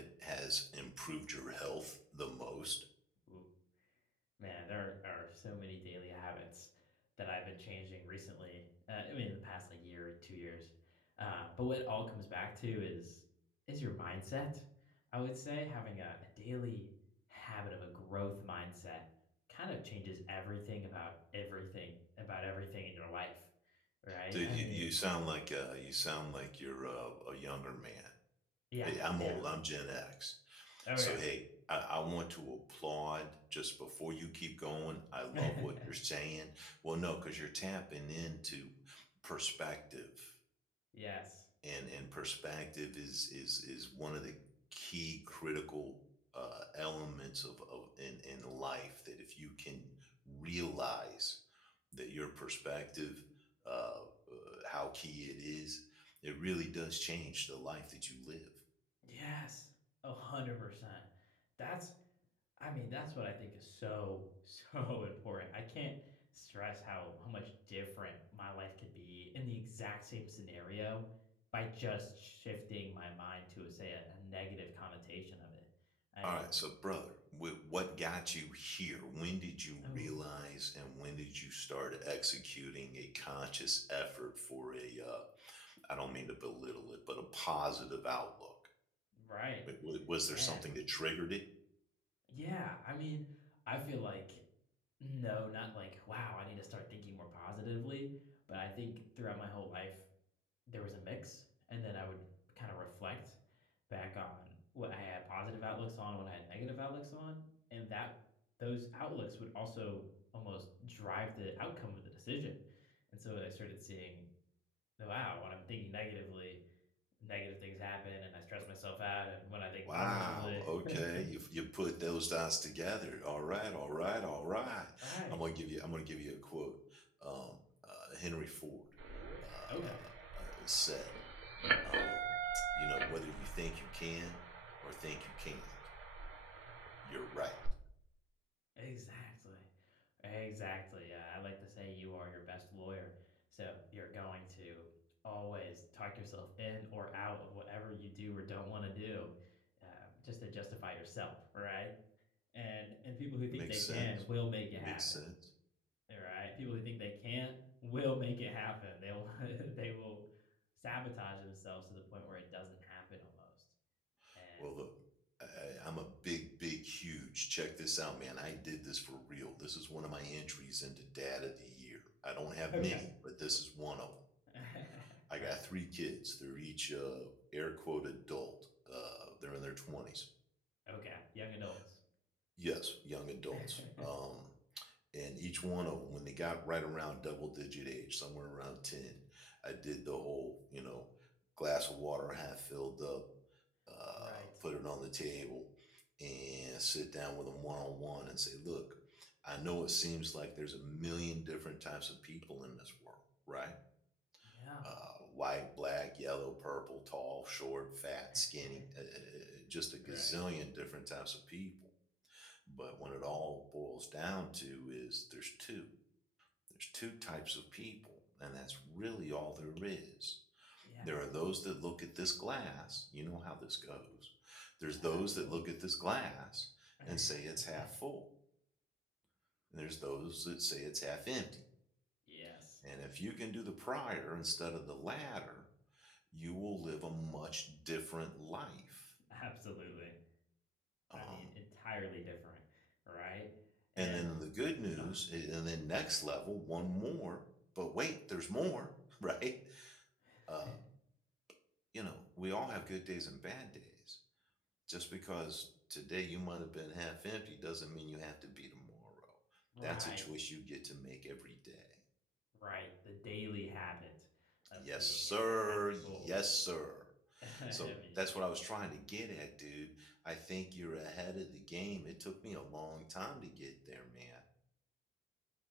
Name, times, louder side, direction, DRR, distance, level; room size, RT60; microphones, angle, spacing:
voice 1, 0.0-2.8 24.1-28.1 28.8-31.4 31.7-40.4 41.6-44.4 44.7-45.9 46.3-53.2 53.6-58.5 76.2-88.5 89.7-91.4 119.9-127.6 127.8-128.8 129.4-129.9 130.3-131.1 131.8-132.3 132.8-134.4 134.8-135.7 137.0-137.5 153.5-154.1 154.8-155.5 164.2-164.9 165.4-173.0 173.4-174.1 175.3-178.5 178.9-180.3 181.6-181.8 182.6-184.4 184.7-191.3 191.6-193.2 193.9-198.8 199.1-203.2 203.5-203.7 204.4-211.7 212.3-215.9 216.9-228.2 229.7-231.4 232.5-235.6 235.9-239.1 241.1-241.5 244.0-247.4 247.8-250.0 250.5-250.8 251.9-254.2 254.9-255.6 255.9-259.2 259.5-261.8 264.7-267.0 267.3-274.4, right 1 dB, ahead, 1 dB, 0.5 m, -44 dB
voice 2, 4.4-6.8 7.2-13.2 13.7-16.9 17.3-19.1 19.5-24.8 28.7-28.9 29.2-29.4 30.9-31.2 35.3-35.9 40.9-41.5 59.0-59.7 60.0-61.9 62.6-71.0 71.5-75.6 76.2-76.5 79.8-80.1 89.2-89.6 90.3-90.6 92.3-94.4 95.0-98.1 98.5-100.0 100.7-102.2 102.6-107.4 107.7-108.1 108.6-110.0 110.3-114.2 115.0-116.6 117.2-121.2 125.0-125.4 129.7-130.0 138.8-143.1 143.5-144.9 145.2-149.5 149.8-151.9 152.5-155.0 156.1-157.5 157.8-160.2 160.8-163.5 164.3-164.8 172.7-173.0 174.5-175.1 175.4-175.6 180.9-182.0 183.5-184.1 194.2-194.5 204.4-204.9 208.3-208.4 210.0-210.3 220.8-221.1 224.9-225.6 227.0-227.2 227.8-227.9 232.3-232.8 239.3-240.1 241.1-243.5 244.0-244.3 244.9-245.1 250.2-250.7 259.7-260.2 262.6-264.1 264.4-265.1 265.7-265.8 266.0-266.3 267.4-268.2, left 4 dB, 45° left, 0 dB, 0.8 m, -46 dB
sound 1, 128.9-137.7, right 5 dB, 80° right, 0.7 m, -43 dB
4.2 x 2.9 x 3.7 m, 0.65 s
cardioid pair, 90°, 20 cm